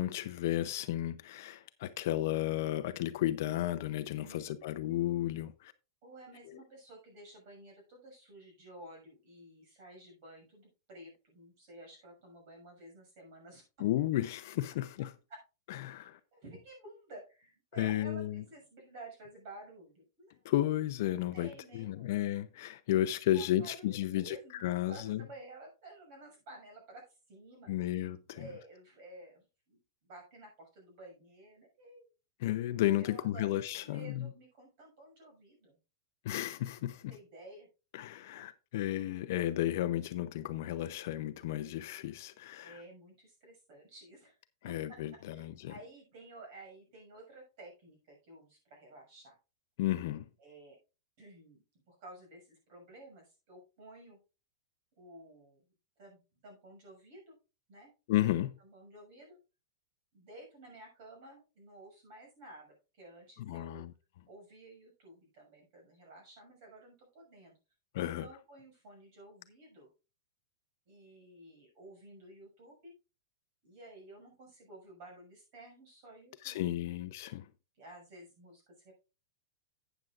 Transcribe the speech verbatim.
Não tiver, assim, aquela aquele cuidado, né, de não fazer barulho. Ué, mas e uma pessoa que deixa a banheira toda suja de óleo e sais de banho tudo preto, não sei, acho que ela toma banho uma vez na semana só. Ui. Fica imunda. Ela ela tem É. sensibilidade de fazer barulho? Pois é, não vai Tem, ter, né. né. É, eu acho que a E gente que aí divide mesmo, sabe, casa na banheira ela tá jogando as panela pra cima, Meu Deus. eh, f eh, batendo na porta do banheiro, É, daí não e tem ela como dorme relaxar, ia né. dormir com tampão de ouvido. Ter ideia. É, é, daí realmente não tem como relaxar, é muito mais difícil. É muito estressante isso. É verdade. Aí tem o aí tem outra técnica que eu uso pra relaxar. Uhum. Eh, por causa desses problemas, eu ponho o tam tampão de ouvido, né, ponho o Uhum. tampão de ouvido, deito na minha cama e não ouço mais nada, porque antes eu Ah. ouvia YouTube também pra relaxar, mas agora eu não tô podendo. Então Aham. eu ponho o fone de ouvido, e ouvindo o YouTube, e aí eu não consigo ouvir o barulho externo, só YouTube. Sim, sim. E às vezes músicas re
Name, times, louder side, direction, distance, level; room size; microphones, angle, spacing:
voice 1, 0.0-5.7 6.4-6.6 13.8-15.1 15.7-16.2 17.8-18.4 20.4-21.5 21.7-24.4 24.6-25.2 27.7-28.5 32.4-34.3 36.2-37.2 37.9-42.8 44.6-45.7 49.8-50.3 58.1-58.5 63.5-63.9 67.9-68.3 76.4-77.5, left 14 dB, 45° left, 0.6 m, -33 dB
voice 2, 4.2-4.6 6.0-13.9 15.0-15.4 16.3-20.5 21.3-22.2 23.0-23.1 23.3-28.0 28.3-32.1 33.0-33.5 33.8-35.8 37.1-37.7 38.2-38.5 42.6-44.4 44.6-49.4 50.4-50.8 51.2-54.2 55.0-55.6 56.0-57.4 57.7-57.9 58.3-59.4 60.1-63.9 64.3-67.5 67.9-69.9 70.9-72.9 73.6-77.0 77.7-78.9, right 1 dB, 40° right, 6.3 m, -53 dB
12.0 x 9.1 x 2.5 m
supercardioid pair, 175°, 2 cm